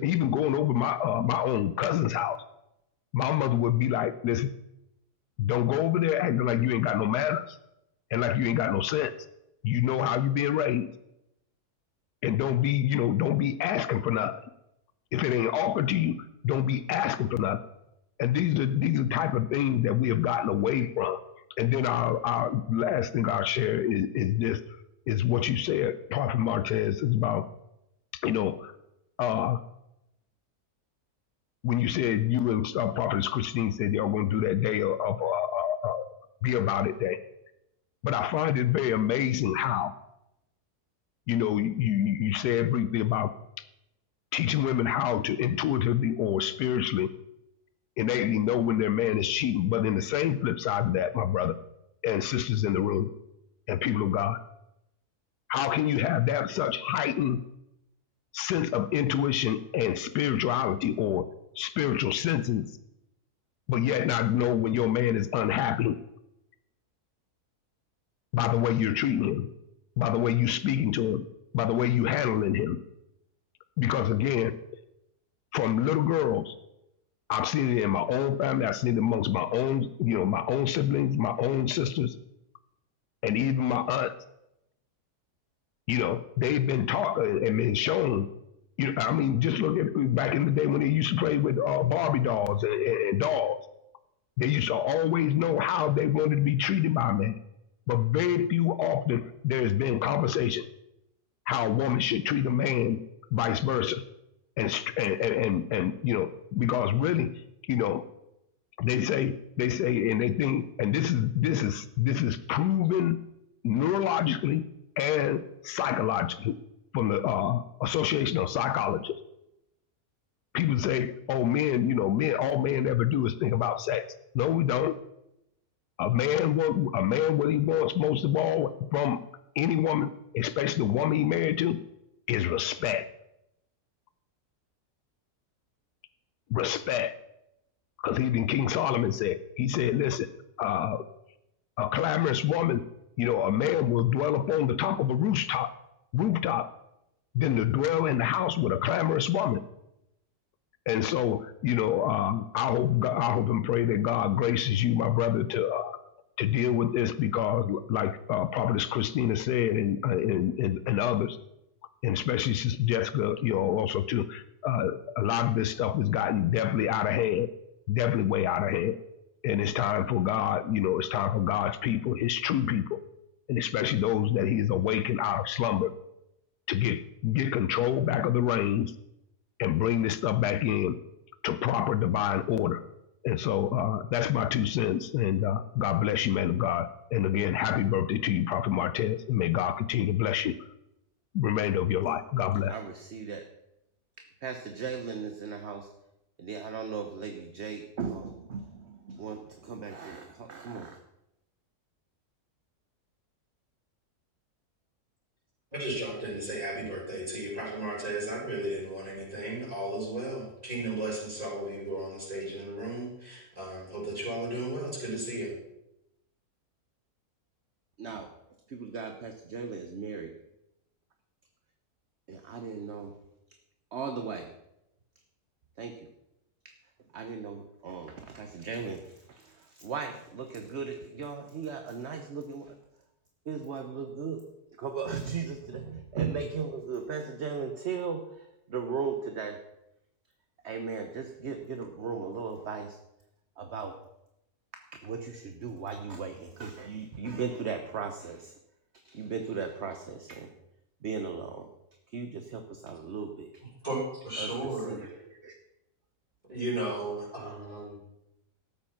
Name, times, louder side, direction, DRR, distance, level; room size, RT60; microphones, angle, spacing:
voice 1, 0.0-2.4 3.1-4.5 5.4-7.6 8.1-9.1 9.6-10.9 12.2-14.4 15.1-17.6 18.2-21.2 21.6-24.6 25.1-27.5 28.1-28.7 29.2-29.6 31.6-36.0 36.4-37.2 38.0-39.9 41.3-43.3 44.3-47.1 48.0-51.5 52.0-53.1 53.7-54.4 55.5-57.4 58.3-61.3 61.6-62.7 63.7-66.0 68.3-69.5 70.0-71.3 71.5-72.8 73.8-74.6 75.5-76.5 77.3-82.1 83.2-84.1 85.9-88.3 88.8-93.6 94.4-97.3 97.9-100.6 101.5-103.0 103.3-104.0 104.6-108.0 108.8-113.2 113.6-114.7 115.0-116.6 116.9-119.2 120.5-124.1 124.3-124.9 126.0-129.2 129.6-131.8 132.3-133.1 136.5-137.1 138.0-140.3 140.6-141.0 141.8-142.8 143.2-145.7 146.1-146.7 147.3-149.6 150.9-156.0 156.4-161.4 162.0-167.5 167.9-169.0 169.4-173.0 173.5-175.9 176.7-178.9 179.6-181.0 181.4-182.8 183.2-190.7 191.3-192.7, left 11 dB, 85° left, 13 dB, 1.2 m, -26 dB
voice 2, 192.7-193.5 194.2-195.9 196.4-201.0 218.0-218.3 218.7-220.3 222.3-223.2 223.9-224.5 225.8-226.1 226.6-226.7 227.1-232.8 233.4-239.6 240.6-243.0 243.6-244.0 244.9-248.5 249.0-250.5 251.0-251.7 252.1-253.6 254.4-255.5, right 6 dB, 50° right, 6 dB, 1.1 m, -37 dB
voice 3, 205.7-215.5 253.8-255.0 256.5-258.0, right 1 dB, 25° right, -5 dB, 5.0 m, -35 dB
13.0 x 8.8 x 5.8 m, 0.84 s
omnidirectional pair, 1.6 m